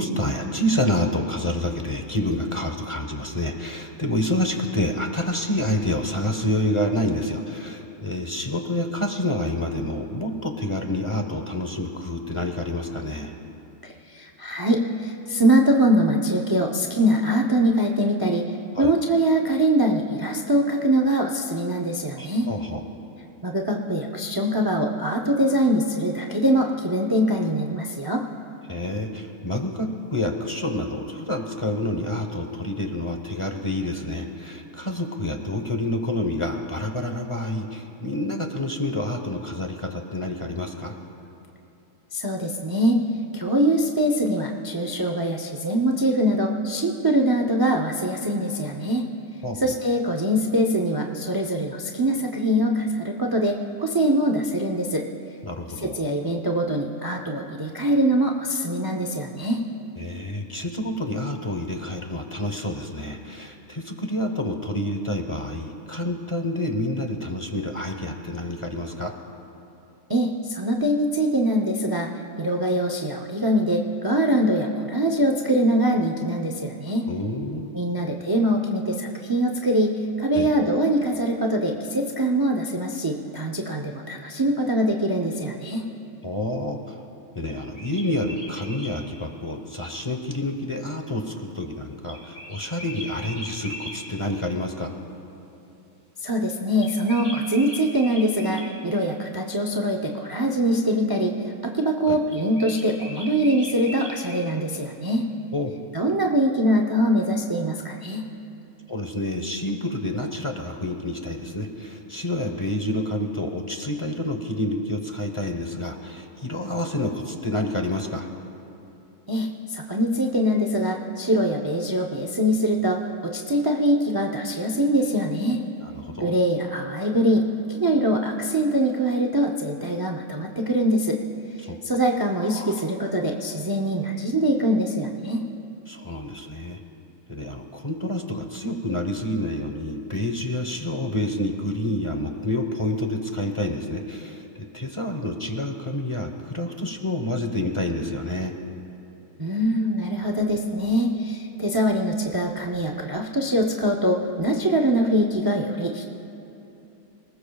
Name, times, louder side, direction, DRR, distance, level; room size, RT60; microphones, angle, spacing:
voice 1, 0.0-13.3 18.8-18.9 22.2-22.8 28.7-40.9 49.4-49.7 55.4-56.1 60.0-69.1 77.1-77.7 80.3-80.5 86.2-86.8 87.3-94.9 102.1-102.2 105.5-105.7 108.9-118.3 125.8-126.4 131.6-131.8 132.5-132.8 135.9-136.8 137.3-144.5 144.7-148.5, left 1 dB, 25° left, 4 dB, 1.0 m, -28 dB
voice 2, 13.8-18.5 18.8-22.5 23.4-28.2 42.1-43.0 43.3-49.0 49.6-55.1 55.8-59.6 70.1-72.1 72.4-77.1 77.7-85.8 96.2-101.3 101.6-105.3 105.9-108.3 119.3-125.6 126.2-131.2 131.8-135.5 149.4-156.1, right 1 dB, 20° right, 2 dB, 0.6 m, -23 dB
sound 1, 87.5-89.0 92.0-94.0 96.8-98.7 102.3-104.5, equal, 60° right, 3.6 m, -39 dB
28.0 x 19.5 x 2.3 m, 2.9 s
omnidirectional pair, 1.4 m